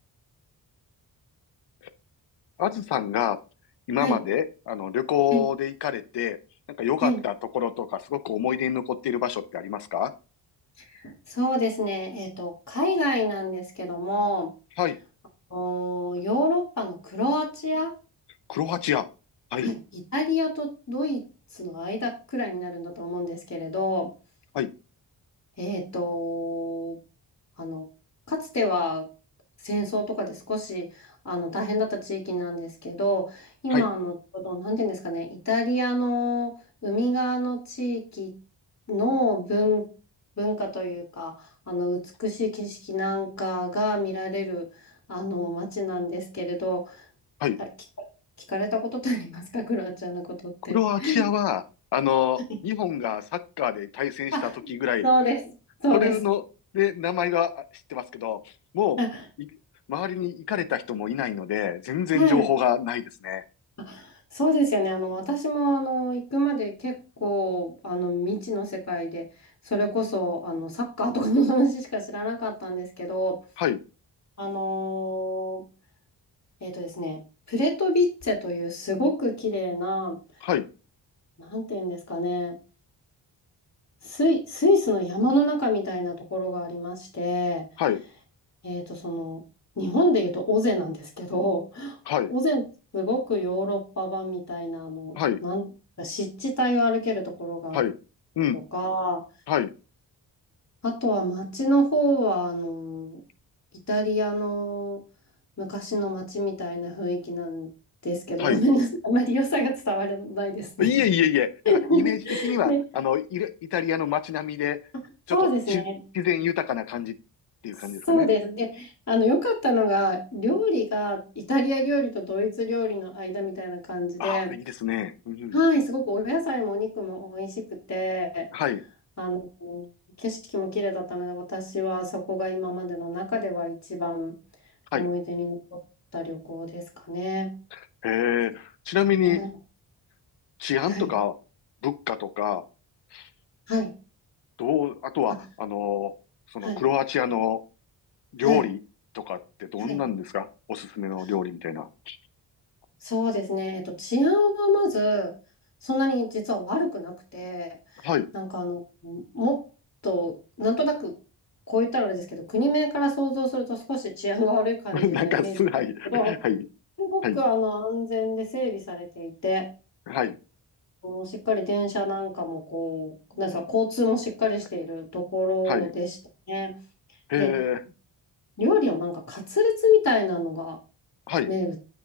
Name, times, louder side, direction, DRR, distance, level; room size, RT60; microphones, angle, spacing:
voice 1, 2.6-3.4 3.9-6.4 6.8-10.1 14.8-15.0 18.5-19.1 19.5-19.7 24.5-24.7 33.7-33.9 47.4-47.6 50.7-51.6 51.9-55.0 55.9-56.4 56.7-57.6 57.9-58.4 58.7-59.0 59.9-63.4 73.6-73.8 80.4-80.7 87.8-88.0 92.1-92.3 95.2-95.4 97.7-97.9 98.4-98.6 99.5-99.7 108.4-108.6 110.8-114.8 115.3-115.4 115.7-115.8 116.1-117.1 117.6-118.3 124.2-125.6 128.5-128.8 134.9-135.1 137.7-139.4 140.6-141.3 141.8-142.6 143.1-143.3 144.6-146.1 146.5-147.6 148.3-148.8 149.1-152.2 158.0-158.3 164.9-166.6 167.2-167.4 170.1-170.4 175.7-175.9 177.3-177.8 181.3-181.5, left 10 dB, 65° left, 12 dB, 0.7 m, -26 dB
voice 2, 10.9-14.5 15.5-17.9 18.7-18.8 19.6-21.2 21.5-24.1 25.6-27.0 27.6-27.9 28.3-29.1 29.6-36.5 36.8-38.4 38.9-39.9 40.4-41.4 41.7-44.7 45.1-47.0 47.6-47.7 48.5-51.2 54.3-54.5 55.0-55.4 55.8-56.2 59.0-59.2 62.1-62.5 63.8-69.3 69.6-73.4 74.4-75.7 76.6-77.2 77.5-80.2 81.4-82.6 84.0-87.7 88.6-89.4 89.8-92.0 92.3-92.6 92.9-95.6 96.0-97.8 98.7-99.2 100.8-103.2 103.9-105.0 105.6-107.7 108.0-110.9 111.7-112.8 115.3-116.0 118.0-124.5 125.5-128.5 129.2-129.9 130.2-134.3 134.9-135.6 136.1-137.5 139.2-139.5 140.9-141.1 143.7-143.9 146.6-146.8 148.4-148.7 149.8-150.0 153.0-155.3 155.8-159.6 160.0-161.2 161.7-165.6 166.0-166.4 167.0-169.7 171.0-176.2 176.5-176.8 177.4-177.5 178.6-180.8 181.5-181.7, left 1 dB, 35° left, 2 dB, 2.1 m, -26 dB
8.7 x 3.1 x 3.9 m, 0.32 s
cardioid pair, 55°, 45 cm